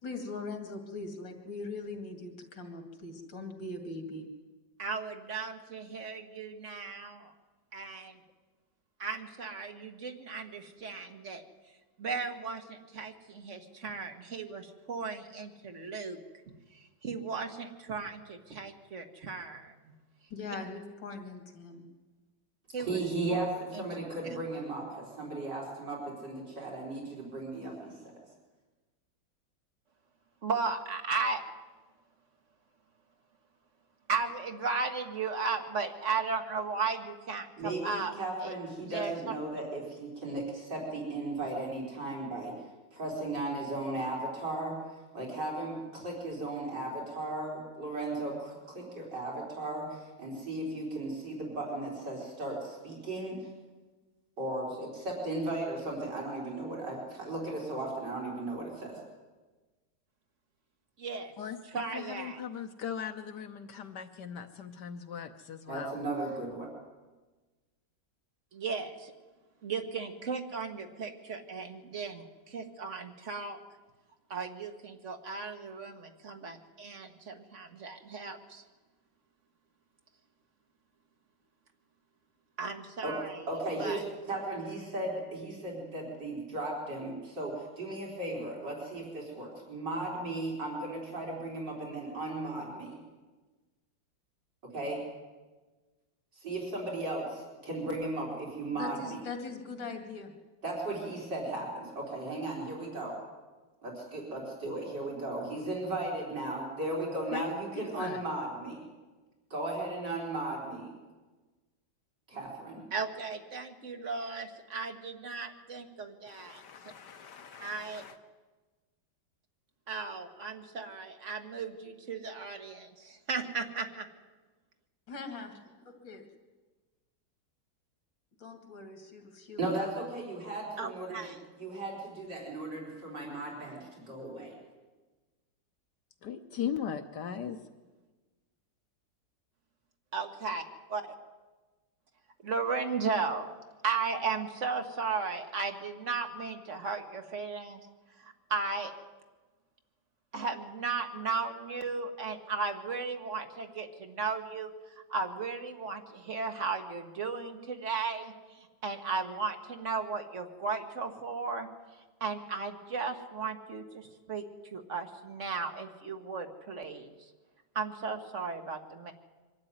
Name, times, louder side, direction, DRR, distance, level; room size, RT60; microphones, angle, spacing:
voice 1, 0.0-4.3 20.3-21.9 98.7-100.3 125.1-125.5 126.0-126.2 128.4-130.0, left 3 dB, 90° left, 4 dB, 3.1 m, -41 dB
voice 2, 4.8-7.3 7.7-8.2 9.0-11.4 12.0-16.2 16.5-19.7 22.7-23.0 23.3-23.4 23.7-23.9 30.4-31.4 34.1-38.1 38.4-38.5 38.8-39.4 61.0-61.3 61.7-62.4 68.5-69.1 69.6-73.6 74.3-78.6 82.6-83.5 83.8-84.0 112.9-116.6 117.6-118.0 119.9-124.1 130.8-131.4 140.1-140.6 140.9-141.1 142.4-143.5 143.8-147.8 148.2-148.9 150.3-167.1 167.7-169.1, right 4 dB, 45° right, 5 dB, 1.8 m, -35 dB
voice 3, 22.8-27.9 37.6-42.5 42.9-44.8 45.1-53.4 54.4-59.0 65.7-66.7 83.0-83.1 83.5-93.0 94.7-95.0 96.4-99.2 100.6-103.1 103.8-108.8 109.5-110.9 112.3-112.8 129.6-131.3 131.6-134.5, right 2 dB, 70° right, -3 dB, 4.8 m, -36 dB
voice 4, 61.4-66.0 107.3-107.5 107.8-108.2 116.3-118.2 136.2-137.6, left 8 dB, 70° left, 9 dB, 1.5 m, -39 dB
23.5 x 13.0 x 9.5 m, 1.3 s
omnidirectional pair, 2.0 m